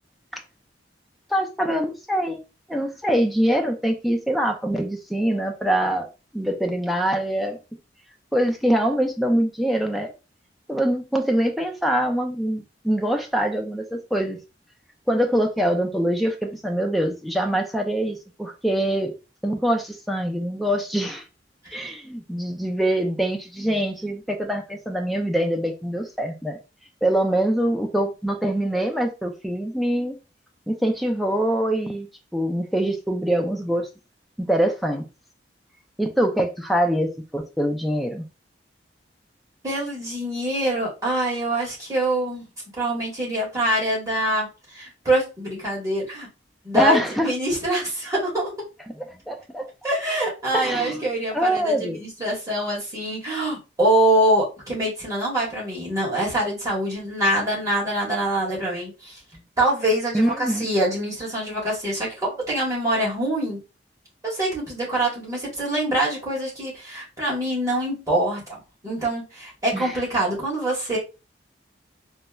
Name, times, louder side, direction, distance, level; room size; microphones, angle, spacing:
voice 1, 1.3-2.4 2.7-6.1 6.3-7.6 8.3-10.1 10.7-14.4 15.1-19.1 19.4-21.2 21.7-26.6 27.0-30.2 30.7-33.9 34.4-35.1 36.0-38.3 46.7-47.3 49.0-49.7 50.5-51.1 51.3-52.0 60.1-60.7 69.7-70.0, right 1 dB, ahead, 0.5 m, -24 dB
voice 2, 39.6-42.4 42.7-46.3 46.6-48.5 49.8-59.2 59.6-63.6 64.2-71.0, right 1 dB, 20° right, 1.5 m, -24 dB
4.1 x 2.1 x 2.3 m
head